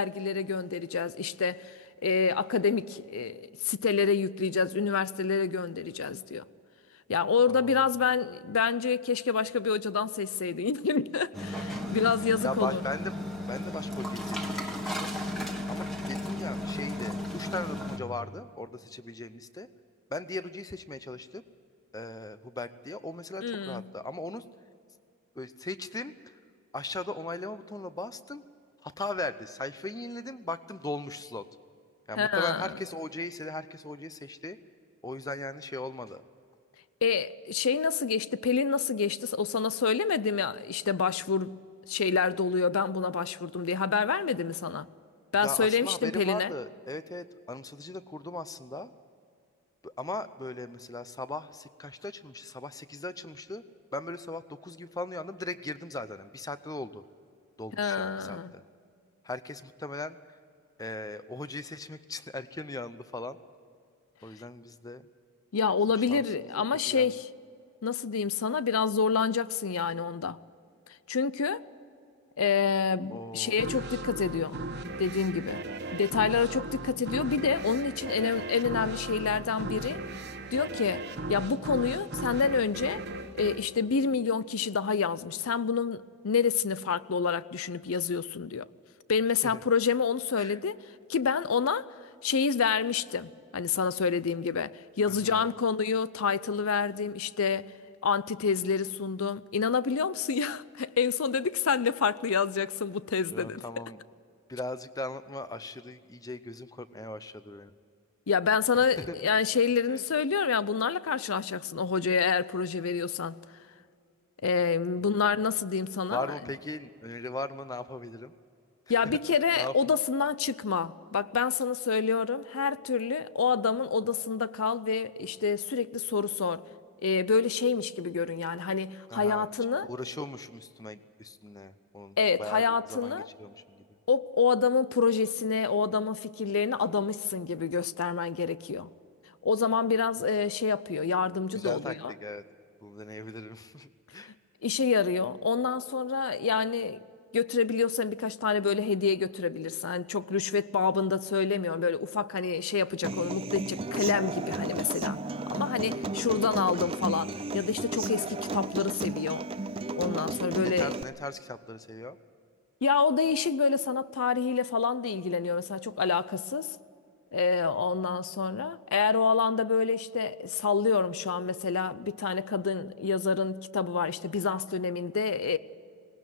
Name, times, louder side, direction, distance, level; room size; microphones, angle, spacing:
voice 1, 0.0-1.7 2.0-6.5 7.1-12.8 23.4-23.8 32.2-32.7 37.0-41.5 41.9-44.9 45.3-46.5 57.8-58.5 65.5-67.3 67.8-70.4 71.1-71.6 72.4-74.6 75.0-75.6 75.9-80.0 80.5-83.0 83.3-88.7 89.1-90.8 91.1-91.9 92.2-94.7 95.0-97.7 98.0-103.6 108.3-113.4 114.4-116.3 118.9-126.6 127.0-129.9 132.2-133.3 134.1-138.9 139.4-142.1 144.6-147.0 147.3-155.2 155.5-159.4 159.9-160.9 162.8-166.8 167.3-175.6, left 6 dB, 80° left, 0.6 m, -27 dB
voice 2, 7.5-7.9 11.9-12.1 12.4-13.1 13.5-15.2 15.7-19.7 20.1-21.4 21.9-24.4 25.4-26.3 26.7-28.4 28.8-31.5 32.1-34.6 35.0-36.2 45.4-48.9 49.8-53.6 53.9-57.0 57.6-58.6 59.2-60.4 60.8-63.4 64.2-65.1 66.0-67.1 73.1-73.6 89.4-89.6 90.4-90.6 95.2-95.5 103.3-104.0 104.5-107.8 109.0-109.2 109.9-110.0 115.0-115.1 116.1-118.3 119.0-119.2 119.6-119.9 129.1-129.5 129.9-133.8 141.6-142.4 142.8-144.3 155.8-156.3 160.6-162.2, left 2 dB, 15° left, 0.6 m, -38 dB
sound 1, 11.3-18.0, left 1 dB, ahead, 1.7 m, -34 dB
sound 2, 73.6-84.8, right 2 dB, 50° right, 1.1 m, -38 dB
Human voice / Acoustic guitar, 153.0-161.0, right 3 dB, 25° right, 0.5 m, -34 dB
19.0 x 18.5 x 9.3 m
head